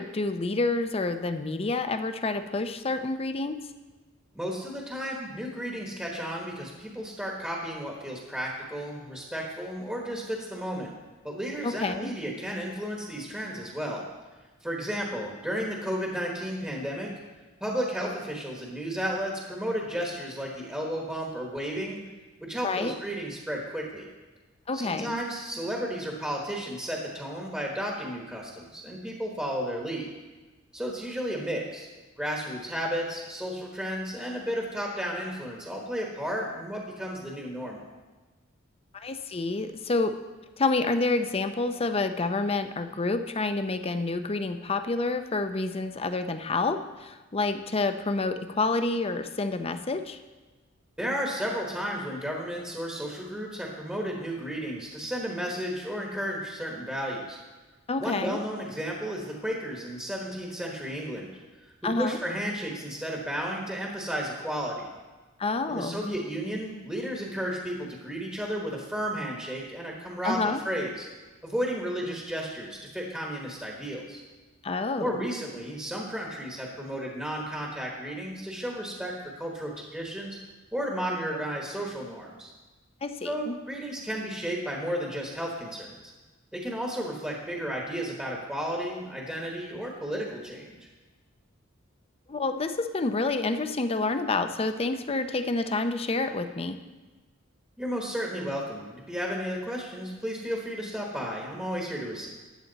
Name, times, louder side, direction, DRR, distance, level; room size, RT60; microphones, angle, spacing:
voice 1, 0.0-3.6 11.6-12.1 22.6-22.9 24.7-25.2 38.9-40.1 40.6-50.2 57.9-58.4 61.8-62.2 65.4-66.1 70.2-70.6 74.6-75.3 83.0-83.6 92.3-96.8, left 3 dB, 30° left, 9 dB, 0.6 m, -28 dB
voice 2, 4.3-10.9 11.2-14.1 14.6-17.1 17.6-22.0 22.4-24.1 24.7-30.1 30.7-31.9 32.2-37.9 51.0-57.4 58.0-61.3 61.8-64.9 65.7-71.1 71.4-74.2 75.0-80.4 80.7-82.5 83.2-86.1 86.5-90.9 97.8-102.3, equal, 5° right, -1 dB, 1.3 m, -33 dB
13.0 x 8.8 x 4.0 m, 1.2 s
head